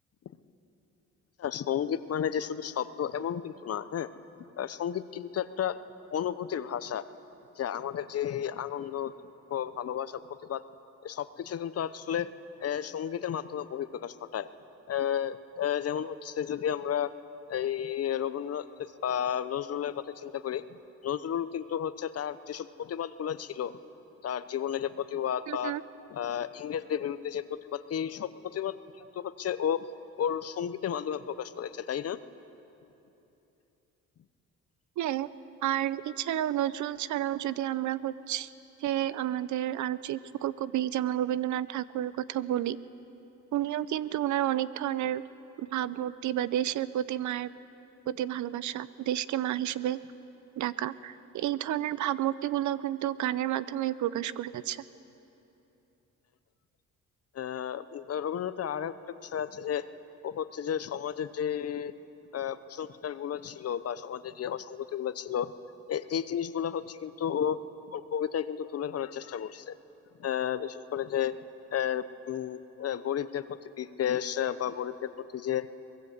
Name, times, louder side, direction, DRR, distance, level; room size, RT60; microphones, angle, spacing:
voice 1, 1.4-4.1 4.6-5.8 6.1-7.0 7.6-9.1 9.5-10.2 10.5-10.6 11.0-12.3 12.6-14.5 14.9-17.1 17.5-18.7 19.0-20.6 21.0-23.7 24.2-25.8 26.1-28.8 29.1-29.8 30.2-32.2 57.3-59.8 60.2-61.9 62.3-65.5 65.9-67.6 67.9-69.7 70.2-71.4 71.7-73.5 73.8-75.7, left 9 dB, 55° left, 14 dB, 0.9 m, -32 dB
voice 2, 25.5-25.8 35.0-35.3 35.6-38.5 38.8-42.8 43.5-45.2 45.6-47.5 48.1-50.0 50.6-54.8, right 12 dB, 75° right, 16 dB, 0.7 m, -30 dB
23.0 x 20.0 x 8.0 m, 3.0 s
cardioid pair, 90°, 30 cm